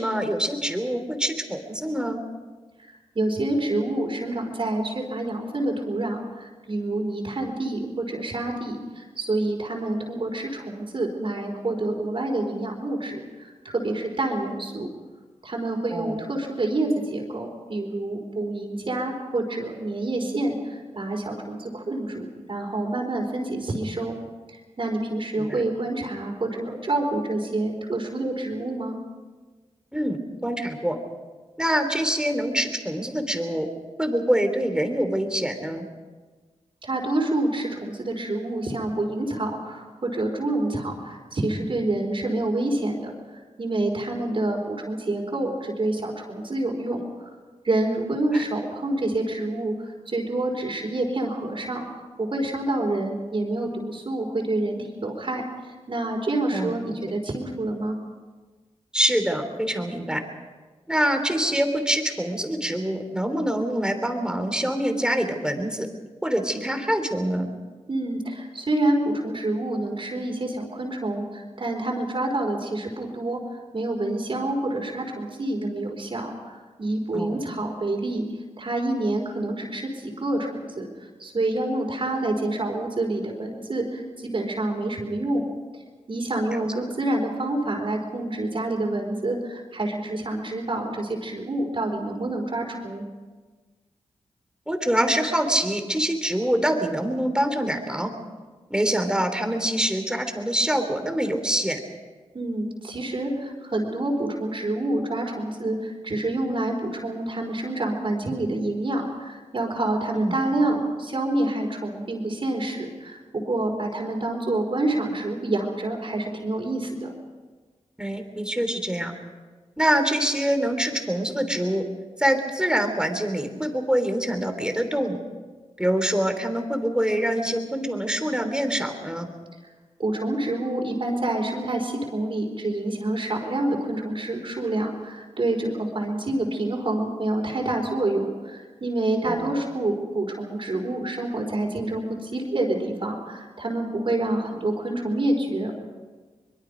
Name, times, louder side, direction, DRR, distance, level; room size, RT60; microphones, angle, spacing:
voice 1, 0.0-2.2 15.9-16.2 25.4-25.6 29.9-31.0 31.6-33.7 34.0-35.8 48.3-48.4 56.5-56.7 58.9-60.2 60.9-65.9 66.2-67.5 77.1-77.4 94.7-98.1 98.7-101.8 110.1-110.3 118.0-119.1 119.8-121.9 122.2-125.2 125.8-129.3 139.2-139.5, equal, 5° right, 6 dB, 3.3 m, -25 dB
voice 2, 3.1-13.2 13.6-14.9 15.4-24.2 24.8-28.9 36.8-43.1 43.6-47.1 47.6-49.7 50.1-51.8 52.2-58.0 67.9-73.4 73.7-76.3 76.8-78.2 78.6-80.9 81.2-85.5 86.1-93.0 102.3-117.1 130.0-145.8, right 2 dB, 45° right, -1 dB, 4.3 m, -27 dB
23.5 x 22.5 x 5.1 m, 1.4 s
cardioid pair, 60°, 12 cm